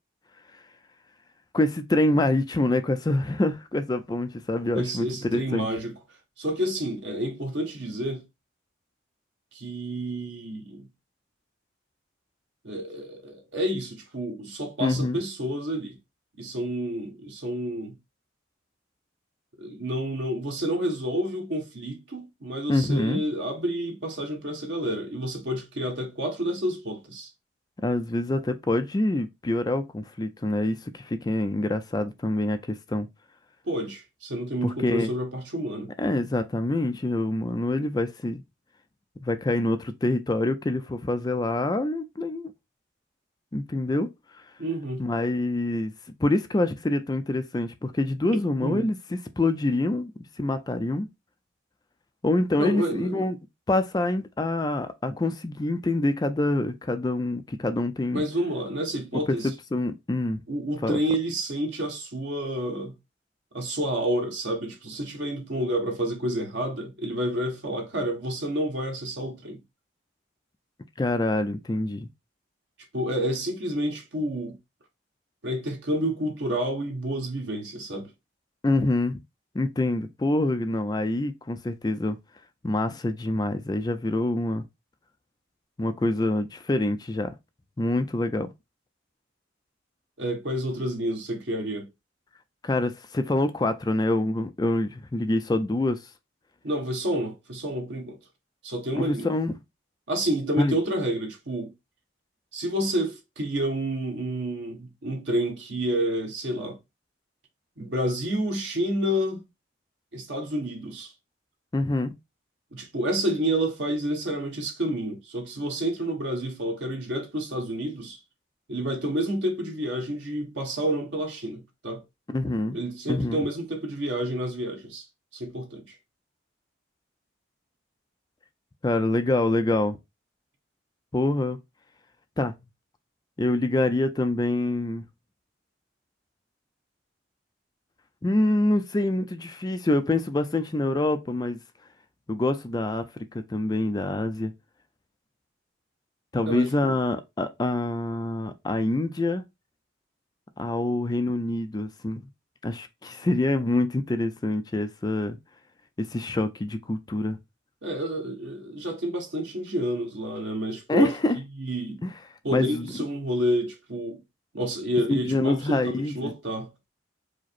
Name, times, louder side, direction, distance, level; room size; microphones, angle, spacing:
voice 1, 1.5-5.7 14.8-15.2 22.7-23.2 27.8-33.1 34.6-35.1 36.0-38.4 39.2-42.5 43.5-44.1 44.3-44.4 45.0-45.9 46.2-49.0 49.4-50.1 50.4-51.1 52.2-53.4 53.7-58.2 59.4-60.4 60.8-61.0 71.0-72.1 78.6-79.2 79.5-82.2 82.6-84.6 85.8-87.3 87.8-88.5 92.6-96.0 99.0-99.5 100.6-100.7 111.7-112.1 122.3-122.8 123.1-123.4 128.8-130.0 131.1-131.6 132.4-132.5 133.4-135.0 138.2-141.6 142.3-143.0 143.3-144.5 146.3-149.4 150.6-152.2 152.6-155.4 156.0-157.4 160.9-161.4 162.0-162.1 162.5-162.9 165.1-166.3, left 2 dB, 20° left, 0.4 m, -26 dB
voice 2, 4.7-5.9 6.4-8.2 9.5-10.9 12.6-16.0 16.4-18.0 19.6-27.3 33.6-35.9 44.6-45.0 48.6-48.9 52.6-53.2 58.1-59.5 60.5-62.9 63.5-69.6 72.9-74.6 75.4-78.1 90.2-91.9 96.6-98.2 98.6-99.3 100.1-101.7 102.5-106.8 107.8-109.4 110.1-111.1 112.7-118.2 118.7-122.0 122.7-125.0 125.3-125.8 146.5-146.9 157.8-161.1 161.6-162.0 162.4-164.2 164.5-166.7, right 1 dB, 75° right, 1.3 m, -29 dB
4.9 x 2.0 x 4.2 m
head